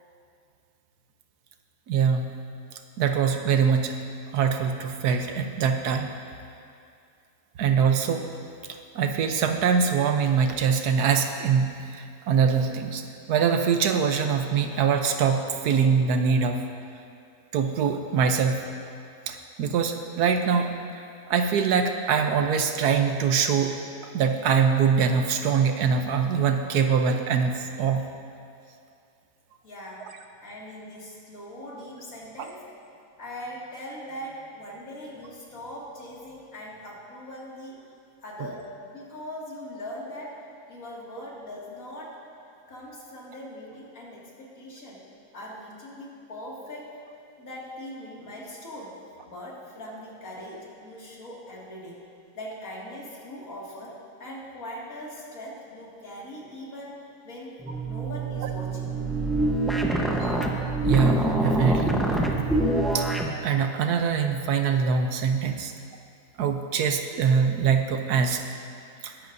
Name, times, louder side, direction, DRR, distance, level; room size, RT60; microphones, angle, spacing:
voice 1, 1.9-2.4 2.7-4.0 4.3-6.1 7.6-8.2 8.9-13.0 13.3-16.6 17.5-18.7 19.3-23.7 24.1-28.0 38.4-38.5 60.2-60.4 60.9-62.0 62.4-62.5 62.9-63.1 63.4-65.7 66.4-68.4 69.0-69.2, right 6 dB, 85° right, 6 dB, 1.3 m, -23 dB
voice 2, 29.6-30.1 30.4-32.6 33.2-37.8 38.2-40.4 40.7-42.2 42.7-45.0 45.3-47.0 47.4-49.0 49.3-52.0 52.3-57.6 57.8-58.9, left 1 dB, 60° left, -5 dB, 2.7 m, -40 dB
sound 1, 57.6-63.3, right 2 dB, ahead, 0.7 m, -25 dB
20.0 x 11.0 x 2.6 m, 2.4 s
omnidirectional pair, 1.6 m